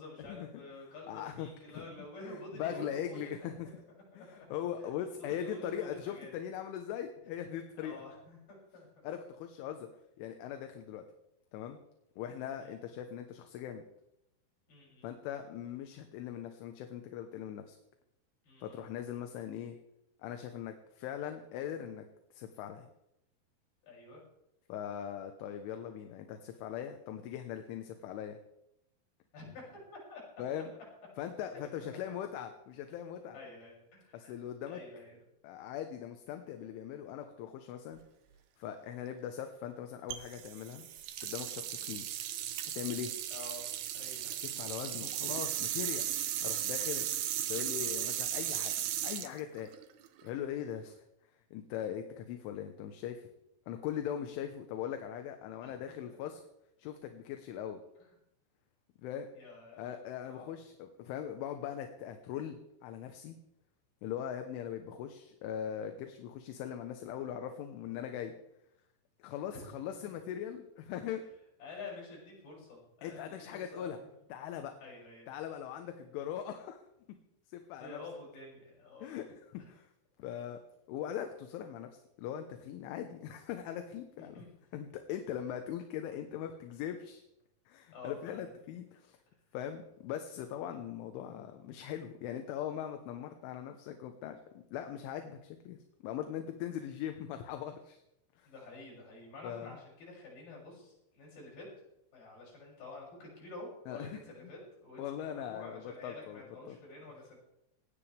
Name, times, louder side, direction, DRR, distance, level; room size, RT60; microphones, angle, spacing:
voice 1, 0.0-3.4 3.7-4.5 4.8-6.3 7.8-9.0 12.6-12.8 14.7-15.1 18.4-18.8 23.8-24.2 29.3-30.2 31.5-32.2 33.3-34.3 34.7-35.2 36.6-36.7 37.2-37.3 43.3-44.5 46.7-47.0 55.6-55.7 58.0-58.1 59.3-59.8 60.2-60.5 69.5-69.6 70.0-70.1 71.6-74.2 74.8-75.3 77.8-79.2 79.6-79.7 84.2-84.5 87.9-88.5 89.3-89.4 98.5-101.7 102.1-107.4, left 2 dB, 50° left, -3 dB, 8.8 m, -49 dB
voice 2, 1.1-1.9 2.2-3.7 4.2-8.0 9.0-9.9 10.2-11.1 11.5-11.8 12.2-13.9 15.0-17.8 18.6-19.8 20.2-22.1 22.3-22.9 24.7-28.4 30.4-30.7 31.2-33.4 34.1-34.8 35.4-38.0 38.6-40.9 41.2-42.1 42.8-43.1 44.4-46.1 46.4-47.1 47.5-48.7 49.0-49.7 50.2-51.0 51.5-53.2 53.7-56.4 56.8-57.8 59.0-59.3 59.8-63.4 64.0-68.3 69.2-71.3 73.0-74.0 74.3-74.7 75.3-76.8 77.5-78.0 79.0-79.9 80.2-80.6 80.9-84.4 84.7-87.2 87.7-89.2 89.5-98.0 98.4-98.5 99.4-99.8 103.9-104.2 105.0-106.8, left 9 dB, 75° left, 6 dB, 3.4 m, -40 dB
sound 1, 40.1-50.3, right 11 dB, 75° right, 2.4 m, -36 dB
19.0 x 18.5 x 3.5 m, 0.83 s
omnidirectional pair, 5.8 m